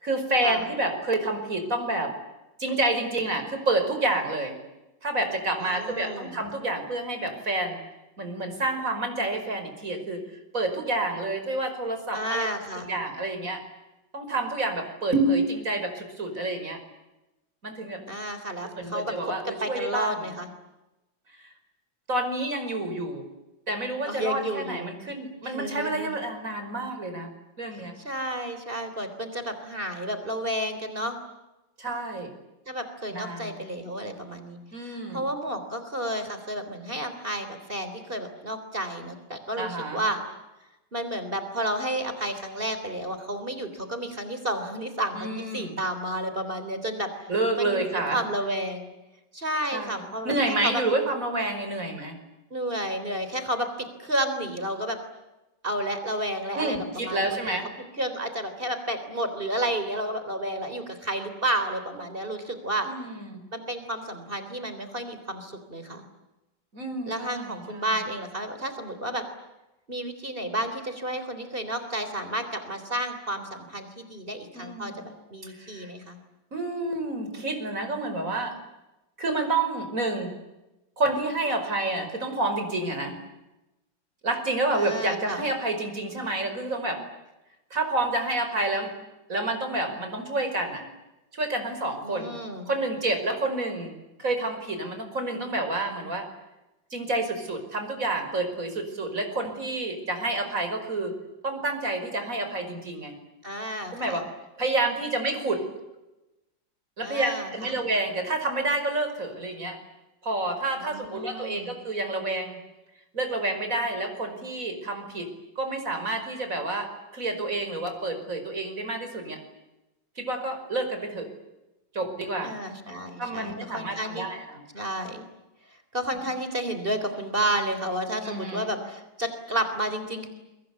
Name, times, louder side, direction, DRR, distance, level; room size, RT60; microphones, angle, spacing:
voice 1, 0.0-2.1 2.6-4.6 5.0-7.8 8.2-10.2 10.5-12.5 12.8-13.6 14.1-16.8 17.6-18.0 18.8-20.2 21.4-21.5 22.1-23.2 23.7-27.3 27.6-28.0 31.8-32.3 33.1-33.5 34.7-35.2 39.6-40.0 45.1-45.7 47.3-48.2 49.7-52.2 56.5-57.7 62.8-63.4 66.7-67.9 74.5-75.0 75.5-75.9 76.5-78.6 79.2-80.3 81.0-83.2 84.2-87.0 87.7-88.9 89.3-90.8 91.4-92.3 92.7-96.3 96.9-101.1 101.4-103.2 103.9-104.3 104.6-105.6 107.0-109.8 110.2-112.6 113.1-115.3 115.6-119.4 120.2-121.3 121.9-122.5 123.2-124.6 128.2-128.7, right 2 dB, 40° right, 6 dB, 5.7 m, -29 dB
voice 2, 5.6-6.4 12.1-12.9 18.1-20.5 24.1-24.9 25.4-26.2 27.7-31.2 32.7-34.6 34.8-40.2 40.9-47.1 47.5-48.9 49.3-50.8 52.5-55.0 55.6-57.4 58.0-62.9 63.5-66.0 67.1-69.3 69.9-76.2 84.7-85.4 92.0-92.7 103.4-104.2 107.0-107.7 110.8-111.7 122.4-124.3 124.7-125.2 125.9-130.3, right 1 dB, 25° right, 8 dB, 3.8 m, -31 dB
29.0 x 24.0 x 8.5 m, 0.98 s
omnidirectional pair, 2.1 m